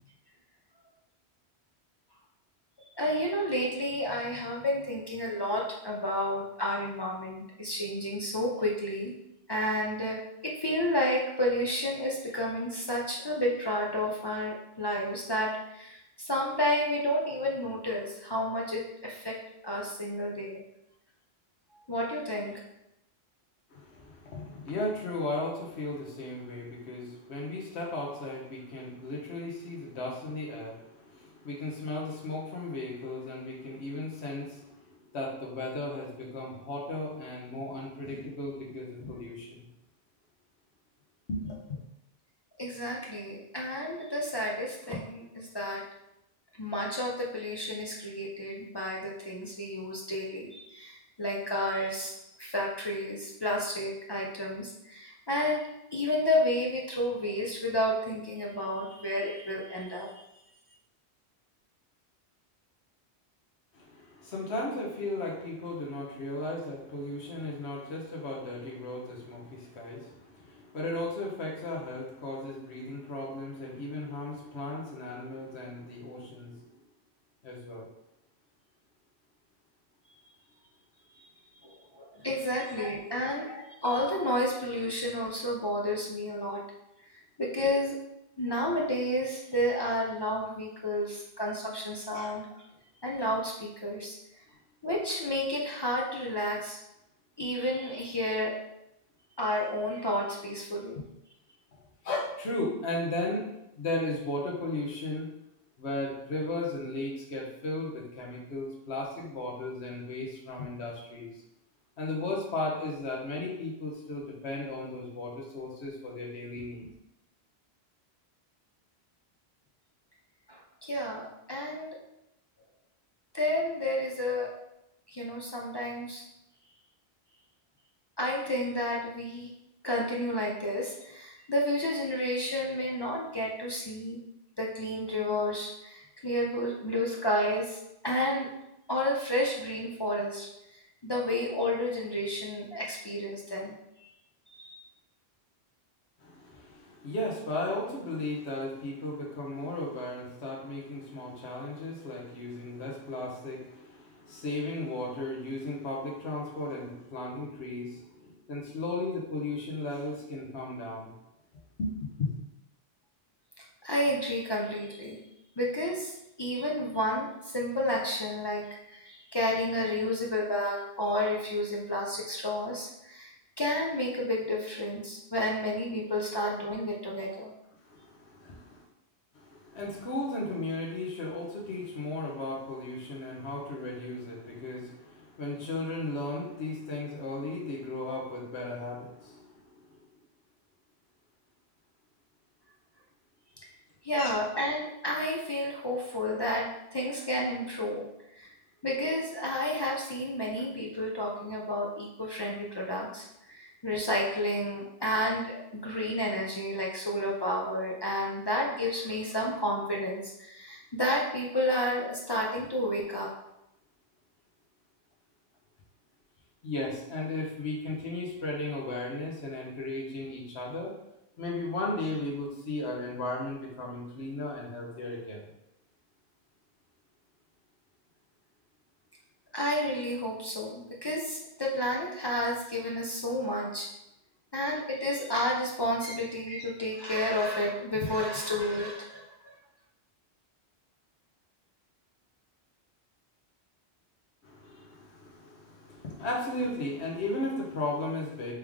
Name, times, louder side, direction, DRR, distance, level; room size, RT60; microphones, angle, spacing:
voice 1, 2.9-9.1 9.5-19.3 19.6-20.6 21.9-22.5 42.6-45.8 46.6-52.1 52.4-55.6 55.9-60.1 81.6-83.5 83.8-86.6 87.4-88.0 88.4-92.4 93.0-94.2 94.8-96.8 97.4-98.5 99.4-101.0 120.5-122.0 123.3-124.5 125.1-126.3 128.2-129.5 129.8-134.2 134.6-137.8 138.0-138.5 138.9-140.5 141.0-143.7 144.0-144.1 144.5-144.8 163.8-165.2 165.6-177.5 194.0-198.1 198.4-198.5 198.8-213.3 229.5-233.9 234.5-239.5, left 1 dB, 45° left, -3 dB, 0.3 m, -31 dB
voice 2, 23.7-39.7 41.3-41.8 63.7-76.6 77.4-77.9 82.5-83.1 83.4-83.6 84.1-84.3 92.1-92.3 102.0-103.5 103.8-105.3 105.8-111.4 112.0-116.9 146.2-161.1 161.8-162.3 176.4-176.5 177.8-178.8 179.3-190.0 194.2-194.3 216.6-220.9 221.4-225.5 236.0-236.1 244.4-248.5, left 2 dB, 80° left, -2 dB, 1.2 m, -36 dB
3.4 x 3.3 x 3.5 m, 0.86 s
omnidirectional pair, 1.1 m